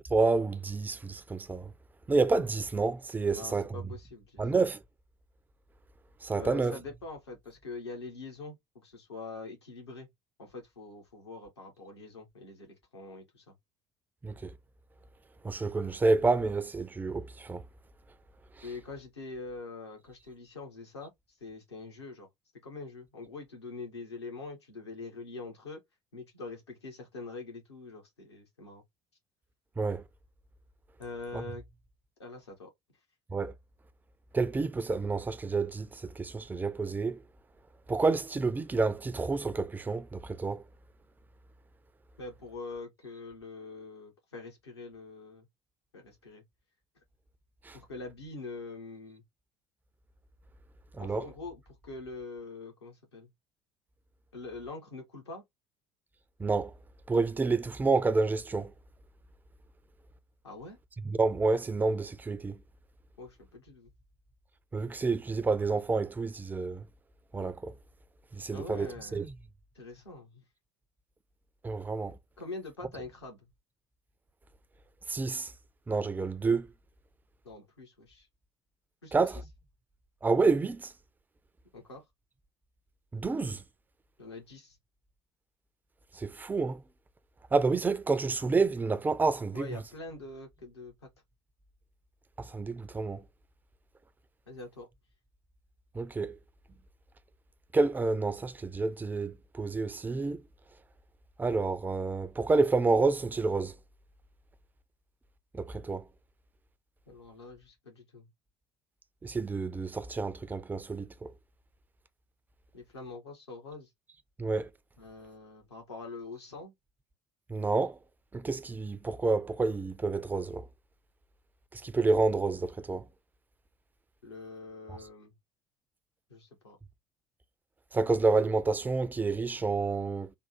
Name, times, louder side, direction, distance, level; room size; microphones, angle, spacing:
voice 1, 0.0-1.7 2.1-3.8 4.4-4.8 6.2-6.8 14.2-14.5 15.4-17.6 18.6-18.7 29.8-30.0 31.3-31.4 33.3-33.5 34.3-37.2 37.9-40.6 47.6-47.8 50.9-51.3 56.4-56.7 57.1-58.7 61.0-62.6 64.7-66.9 67.3-67.7 68.3-69.3 71.6-72.2 75.1-75.5 75.9-76.7 79.1-79.4 80.2-80.9 83.1-83.6 86.1-86.8 87.5-89.8 92.4-93.2 95.9-96.4 97.7-100.4 101.4-103.8 105.5-106.1 109.2-111.3 114.4-114.7 117.5-118.0 118.3-120.7 121.7-123.1 124.9-125.0 127.9-130.3, right 3 dB, 15° right, 0.4 m, -29 dB
voice 2, 3.3-4.4 6.4-10.1 10.4-13.4 18.6-21.1 21.4-22.3 22.6-25.8 26.1-28.8 31.0-31.6 32.2-32.7 42.2-45.5 45.9-46.4 47.7-49.2 51.0-53.3 54.3-55.4 60.4-60.8 63.2-63.9 68.5-69.3 69.7-70.4 72.4-73.4 77.4-78.3 79.0-79.1 81.7-82.0 84.2-84.8 89.5-90.9 94.5-94.9 107.1-108.3 112.7-113.9 115.0-116.7 124.2-125.3 126.3-126.8, left 3 dB, 80° left, 1.0 m, -44 dB
3.6 x 2.2 x 2.8 m
figure-of-eight pair, 55°, 14 cm